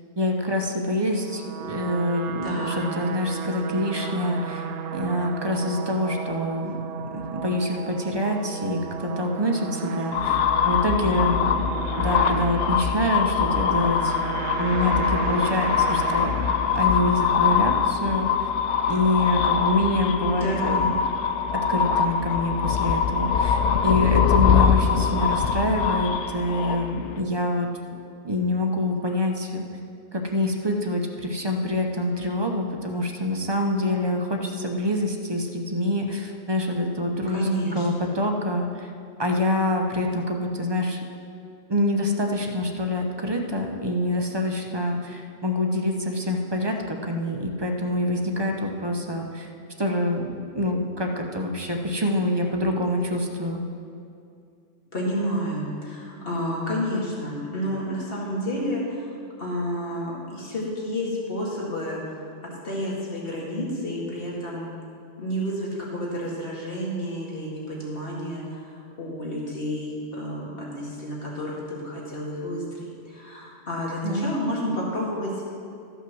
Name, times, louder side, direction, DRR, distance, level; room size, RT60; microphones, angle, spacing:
voice 1, 0.2-4.7 4.9-6.8 7.1-14.1 14.6-16.5 16.7-18.5 18.9-20.9 21.7-27.7 28.2-29.6 30.1-37.5 37.7-38.9 39.2-41.0 41.7-49.5 49.8-53.6 74.0-74.3, left 1 dB, 25° right, 2 dB, 0.7 m, -26 dB
trumpet frullato, 1.1-17.4, right 7 dB, 65° right, 0.8 m, -34 dB
voice 2, 2.4-2.8 20.3-20.9 37.3-37.9 54.9-59.1 59.4-62.0 62.6-64.6 65.2-75.3, equal, 55° left, -5 dB, 2.3 m, -30 dB
sound 1, 10.1-27.2, left 7 dB, 85° left, 0.9 m, -23 dB
14.0 x 5.8 x 6.2 m, 2.5 s
omnidirectional pair, 1.2 m